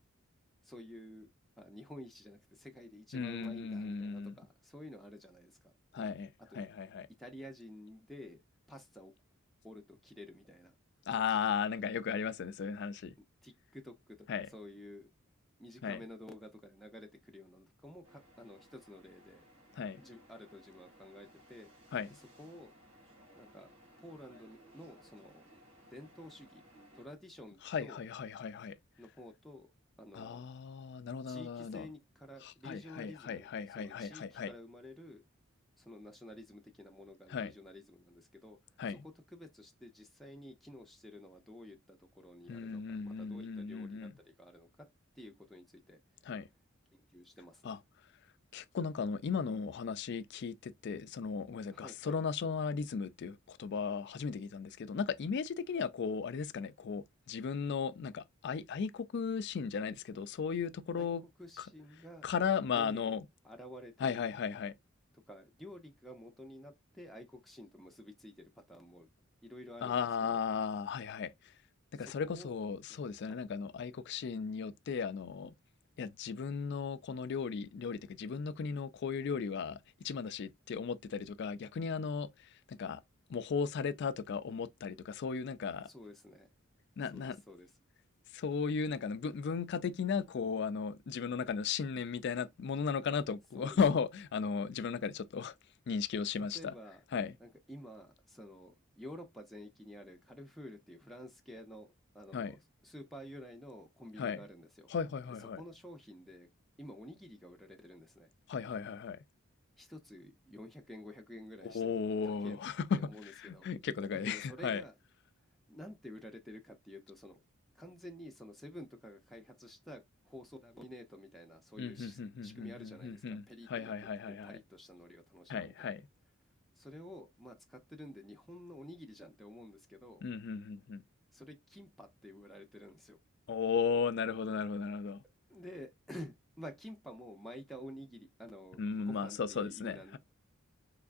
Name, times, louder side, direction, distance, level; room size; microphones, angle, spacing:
voice 1, 0.6-1.3 1.6-5.7 6.5-6.7 7.2-8.4 8.7-9.1 9.6-10.8 13.4-15.1 15.6-19.4 20.0-21.7 22.1-22.7 23.4-23.7 24.0-25.4 25.9-26.6 26.9-28.0 29.0-29.7 30.0-30.4 31.3-35.2 35.8-38.6 38.9-44.9 45.1-46.0 46.9-47.8 51.7-52.2 61.0-61.1 61.4-62.3 62.7-63.2 63.4-64.2 65.3-69.1 69.4-70.4 72.0-72.5 72.9-73.4 85.9-86.5 87.0-87.7 93.5-93.8 96.5-97.0 97.4-101.9 102.1-104.9 105.6-106.5 106.8-108.3 109.8-112.6 113.0-113.7 114.2-114.9 115.7-117.4 117.7-123.9 124.3-125.9 126.8-130.2 131.3-133.2 135.5-140.2, left 1 dB, ahead, 0.5 m, -51 dB
voice 2, 3.1-4.3 5.9-7.1 11.1-13.2 14.3-14.5 15.8-16.0 19.8-20.0 21.9-22.1 27.6-28.8 30.1-31.9 32.4-34.5 37.3-37.5 38.8-39.0 42.5-44.1 46.2-46.5 47.6-47.8 48.5-61.2 61.6-61.7 62.2-63.3 64.0-64.7 69.8-71.3 71.9-75.5 76.0-83.0 83.3-85.9 87.0-87.4 88.3-95.5 95.9-96.7 97.1-97.3 102.3-102.5 104.2-104.4 104.9-105.6 108.5-109.2 111.6-114.8 121.8-124.6 125.5-126.0 130.2-131.0 133.5-135.2 138.8-140.2, left 6 dB, 55° left, 0.4 m, -36 dB
sound 1, 18.0-27.1, equal, 80° right, 1.9 m, -60 dB
3.5 x 3.1 x 2.5 m
head